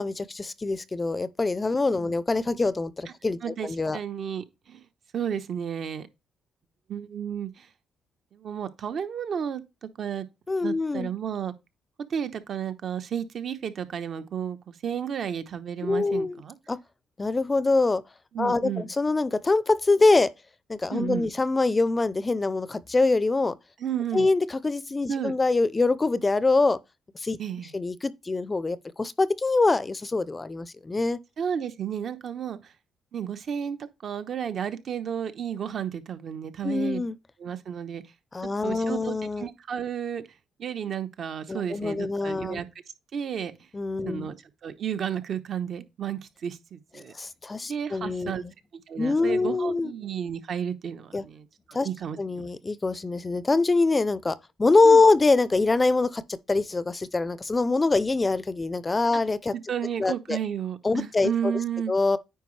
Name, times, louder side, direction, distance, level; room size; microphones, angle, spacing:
voice 1, 0.0-4.0 10.5-11.1 15.8-16.4 16.7-16.8 17.2-18.0 18.4-20.3 20.7-23.6 24.1-26.8 27.1-27.4 27.7-31.2 36.6-37.1 38.3-39.5 41.5-42.6 43.7-44.3 47.1-48.5 49.0-49.9 51.1-51.2 51.7-51.9 52.2-59.5 60.0-60.4 60.8-61.5 61.9-62.2, left 3 dB, 25° left, 0.5 m, -24 dB
voice 2, 3.4-4.8 5.1-6.1 6.9-7.7 8.3-10.3 10.6-11.5 12.1-16.5 18.3-18.9 20.9-21.3 23.8-24.3 25.1-25.3 27.4-27.7 31.4-32.7 33.1-37.0 37.4-38.0 38.6-40.2 40.6-42.7 43.1-43.5 44.1-44.3 44.6-47.1 47.7-48.4 48.7-51.5 51.8-52.5 54.8-55.0 59.5-61.9, right 8 dB, 60° right, 0.9 m, -32 dB
9.2 x 4.8 x 3.2 m
cardioid pair, 90°, 0 cm